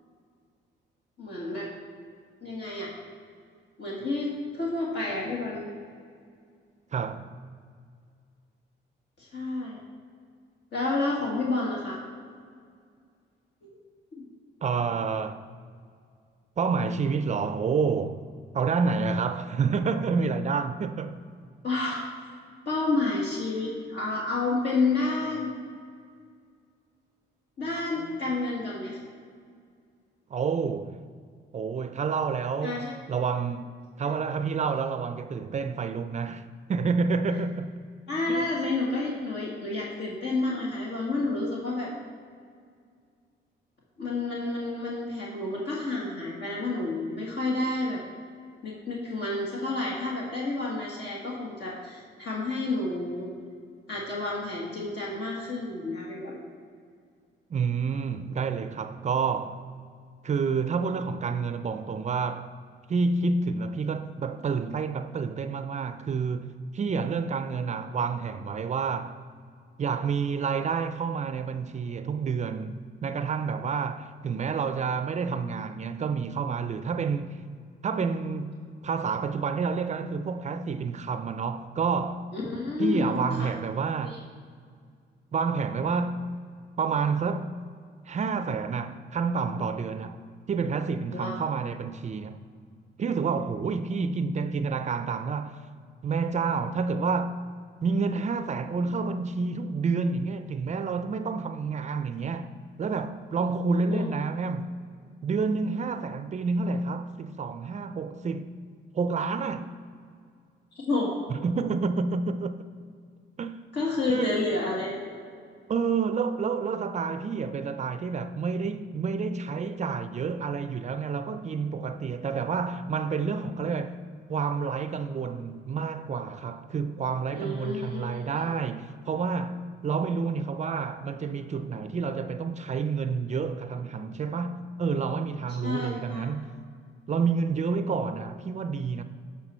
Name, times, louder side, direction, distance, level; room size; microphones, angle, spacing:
voice 1, 1.2-1.7 2.4-2.9 3.8-5.7 9.2-9.8 10.7-12.0 13.6-13.7 21.6-22.0 22.6-25.5 27.6-29.0 32.6-32.9 38.1-41.9 44.0-48.0 48.6-53.3 53.9-56.4 82.3-83.5 84.0-84.2 91.1-91.4 103.9-104.1 110.7-111.1 113.7-115.3 127.3-128.4 135.6-136.3, left 2 dB, 60° left, 1.6 m, -30 dB
voice 2, 6.9-7.4 14.6-15.5 16.6-18.2 18.5-21.2 30.3-31.0 31.5-33.7 34.0-37.7 38.3-38.5 57.5-59.7 60.2-62.5 62.9-69.2 69.8-77.4 77.8-82.3 82.8-84.2 85.3-86.3 86.8-87.5 88.1-90.2 90.5-92.4 93.0-95.6 96.0-97.4 97.8-102.5 102.8-104.7 105.2-108.5 108.9-109.7 111.3-112.6 113.4-113.6 114.1-114.4 115.7-124.0 124.3-136.5 137.1-139.0, right 5 dB, 35° right, 0.4 m, -29 dB
10.5 x 5.7 x 4.3 m
cardioid pair, 90°, 20 cm